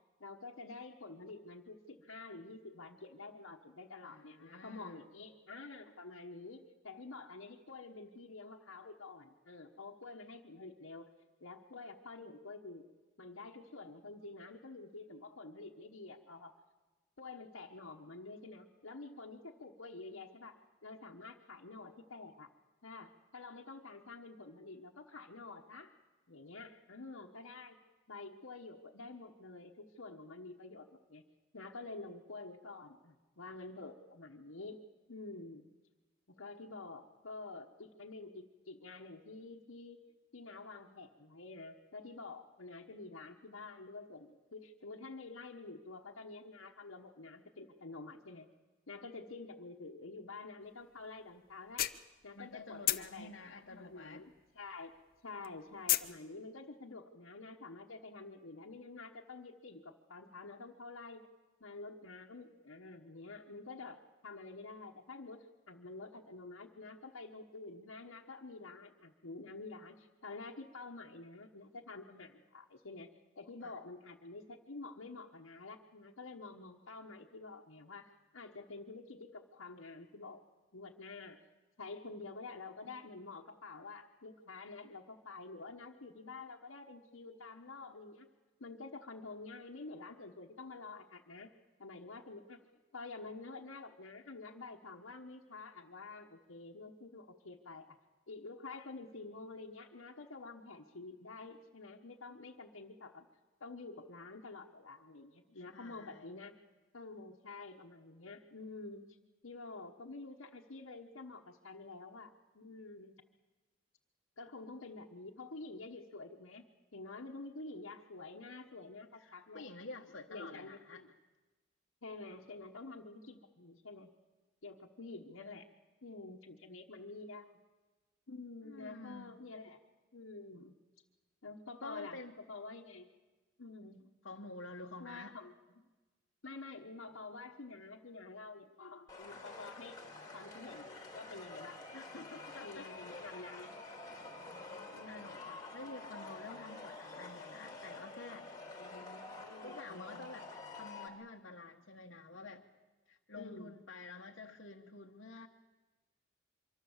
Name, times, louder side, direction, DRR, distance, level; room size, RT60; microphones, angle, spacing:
voice 1, 0.2-11.1 11.4-12.9 13.2-16.5 17.2-22.5 22.8-25.9 26.3-27.8 28.1-31.2 31.5-34.8 35.1-35.7 36.3-40.0 40.3-48.5 48.9-51.8 52.2-55.0 55.2-61.3 61.6-80.4 80.7-81.4 81.8-88.3 88.6-91.5 91.8-92.6 92.9-98.0 98.3-103.3 103.6-106.5 106.9-109.0 109.4-113.1 114.4-116.6 116.9-119.6 120.3-121.1 122.0-124.1 124.6-125.6 126.0-127.6 128.3-129.8 130.1-130.8 131.4-132.2 132.5-133.1 133.6-134.1 135.0-135.8 136.4-140.0 140.3-141.8 142.6-143.7 144.9-145.1 148.8-150.3 153.4-153.7, left 3 dB, 85° left, -3 dB, 1.2 m, -49 dB
voice 2, 4.0-5.1 52.3-54.3 73.6-73.8 105.5-106.3 119.2-121.1 128.6-129.3 131.8-132.3 134.2-135.4 141.9-142.9 145.1-148.5 149.6-152.7 153.1-155.5, left 3 dB, 60° left, -1 dB, 1.2 m, -49 dB
sound 1, 51.0-51.1 51.5-52.5 52.8-54.7 55.0-56.2, left 14 dB, 45° left, 0.7 m, -33 dB
sound 2, 139.1-151.1, left 3 dB, 20° left, 3.0 m, -49 dB
24.5 x 24.0 x 7.3 m, 1.2 s
head